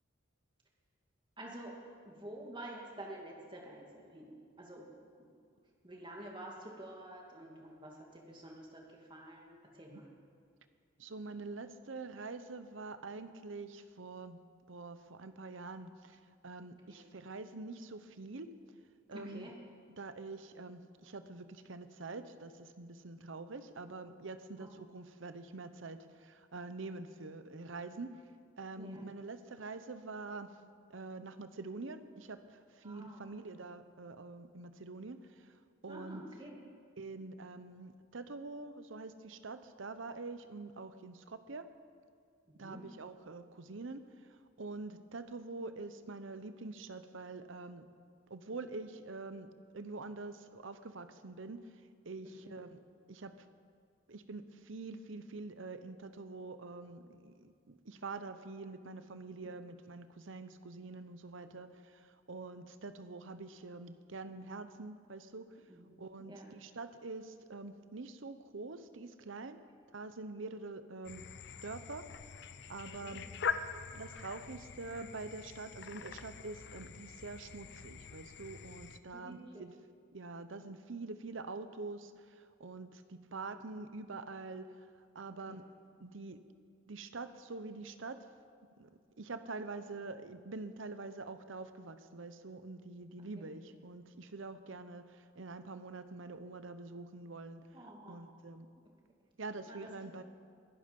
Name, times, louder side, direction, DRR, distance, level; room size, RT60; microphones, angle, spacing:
voice 1, 1.4-1.7 2.0-4.3 4.6-4.9 5.8-10.1 16.9-17.0 19.1-19.5 24.6-24.7 28.8-29.1 32.8-33.2 35.9-36.6 42.5-42.8 52.2-52.5 65.7-66.5 73.0-73.2 79.1-79.7 85.5-85.6 93.4-93.5 97.7-98.3 99.7-100.2, right 1 dB, 25° right, -1 dB, 2.5 m, -49 dB
voice 2, 11.0-14.4 14.7-18.5 19.1-19.5 20.0-28.2 28.6-30.5 30.9-35.5 35.8-36.2 37.0-41.7 42.6-47.9 48.3-49.5 49.7-51.6 52.0-52.8 53.1-53.3 54.1-65.5 66.0-69.6 69.9-71.3 71.6-72.1 72.7-73.3 73.9-79.7 80.1-84.7 85.1-85.6 86.0-86.4 86.9-88.2 88.8-88.9 89.2-97.6 98.1-98.7 99.4-100.2, right 3 dB, 65° right, 11 dB, 0.8 m, -45 dB
sound 1, 71.0-79.0, left 6 dB, 55° left, 0.6 m, -43 dB
22.0 x 12.0 x 5.3 m, 2.1 s
head